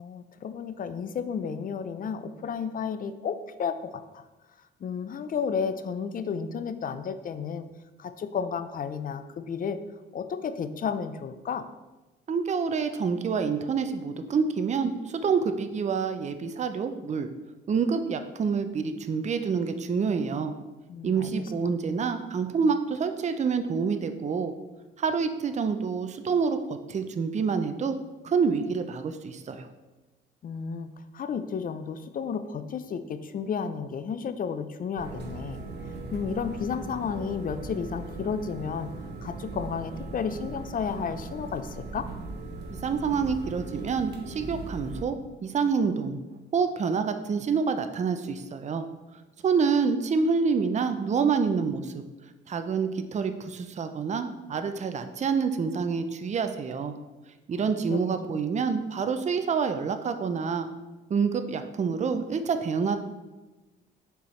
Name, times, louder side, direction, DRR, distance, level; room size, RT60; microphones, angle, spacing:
voice 1, 0.0-4.2 4.8-7.7 8.0-9.8 10.1-11.7 20.9-21.3 21.6-21.7 30.4-30.9 31.1-35.6 36.1-38.9 39.2-42.1 57.6-58.0, left 6 dB, 45° left, 11 dB, 0.5 m, -32 dB
voice 2, 12.3-17.3 17.7-20.5 21.0-24.5 25.0-28.0 28.2-29.7 42.8-46.2 46.5-48.8 49.4-52.0 52.5-56.9 57.5-60.7 61.1-63.0, right 5 dB, 35° right, 8 dB, 0.5 m, -27 dB
sound 1, 35.0-45.0, right 3 dB, 60° right, 0.9 m, -39 dB
6.7 x 4.5 x 3.2 m, 1.1 s
cardioid pair, 90°, 20 cm